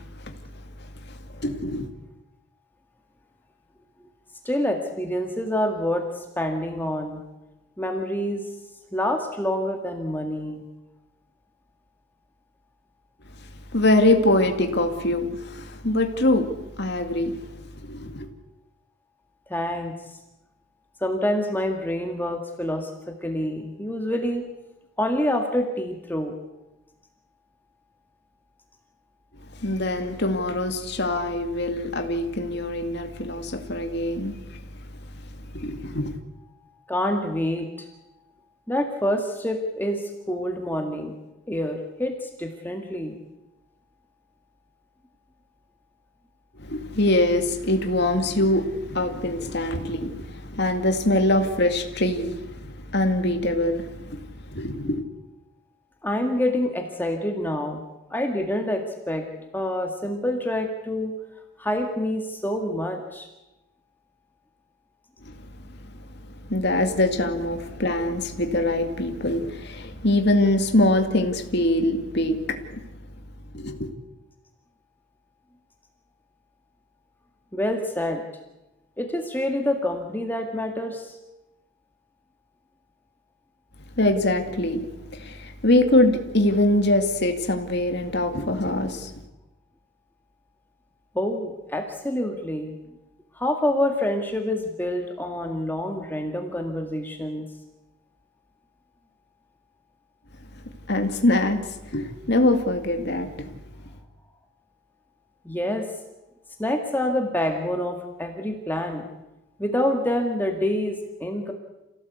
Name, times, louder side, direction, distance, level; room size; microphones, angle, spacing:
voice 1, 1.1-1.9 13.7-16.5 16.8-17.3 17.8-18.3 29.6-34.6 35.4-36.1 46.6-55.0 66.5-72.8 73.5-73.9 84.0-84.8 85.1-89.1 100.9-103.5, left 1 dB, 50° left, 2.3 m, -23 dB
voice 2, 4.4-7.2 7.8-8.4 8.9-10.6 19.5-20.2 21.0-24.4 25.0-26.3 36.9-37.9 38.7-41.1 41.5-43.2 56.0-57.8 58.1-59.2 59.5-61.1 61.6-63.3 77.5-78.2 79.0-81.2 91.1-92.7 93.4-97.4 105.4-105.9 106.6-109.1 109.6-111.5, left 1 dB, 10° left, 1.9 m, -27 dB
27.5 x 16.5 x 8.3 m
head